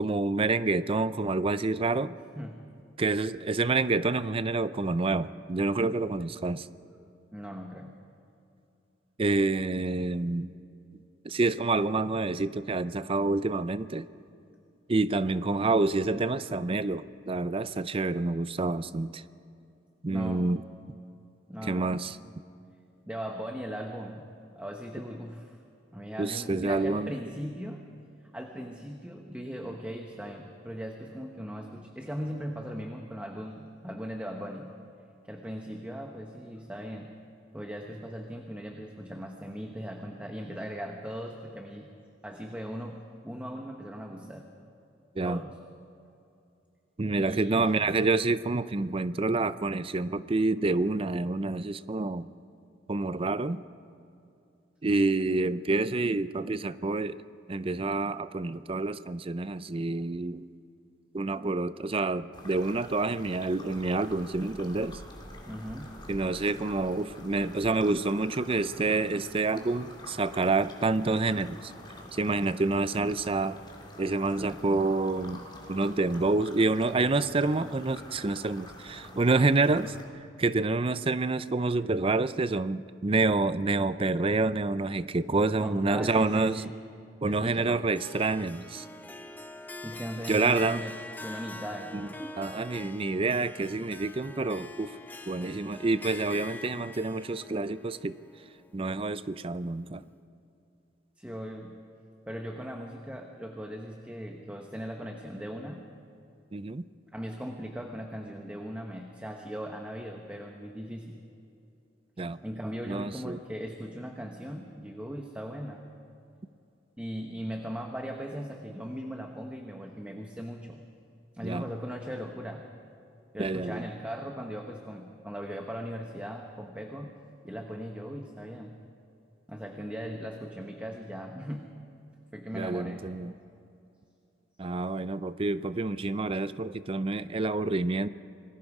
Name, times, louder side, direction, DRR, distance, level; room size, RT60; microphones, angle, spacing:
voice 1, 0.0-2.2 3.0-6.7 9.2-10.5 11.2-14.1 14.9-19.2 20.0-20.6 21.6-22.2 26.2-27.1 45.2-45.4 47.0-52.3 52.9-53.6 54.8-57.2 57.5-60.5 61.1-65.0 66.1-71.7 72.1-73.6 74.0-75.4 75.7-80.0 80.4-86.6 87.2-88.9 90.3-90.8 91.9-92.1 92.4-95.0 95.3-98.2 98.7-100.0 106.5-106.8 112.2-112.4 112.9-113.4 121.4-121.7 123.4-123.9 132.5-133.3 134.6-138.1, right 3 dB, 30° right, 15 dB, 0.5 m, -28 dB
voice 2, 6.0-6.3 7.3-7.9 20.1-20.5 21.5-22.0 23.1-25.6 25.9-27.8 28.3-34.7 35.2-37.1 37.5-41.9 42.2-44.5 45.2-45.6 47.2-47.9 65.4-65.9 85.6-86.7 87.2-87.8 89.8-92.3 99.3-99.4 101.2-101.8 102.3-105.8 107.1-111.2 112.4-115.8 117.0-120.8 121.3-122.7 123.3-127.1 127.4-128.8 129.5-131.7 132.3-133.0, equal, 5° right, 2 dB, 1.2 m, -39 dB
sound 1, 62.3-80.1, left 1 dB, 25° left, 3.1 m, -47 dB
Harp, 87.9-99.2, left 2 dB, 10° left, 0.7 m, -44 dB
28.0 x 20.0 x 4.9 m, 2.6 s
head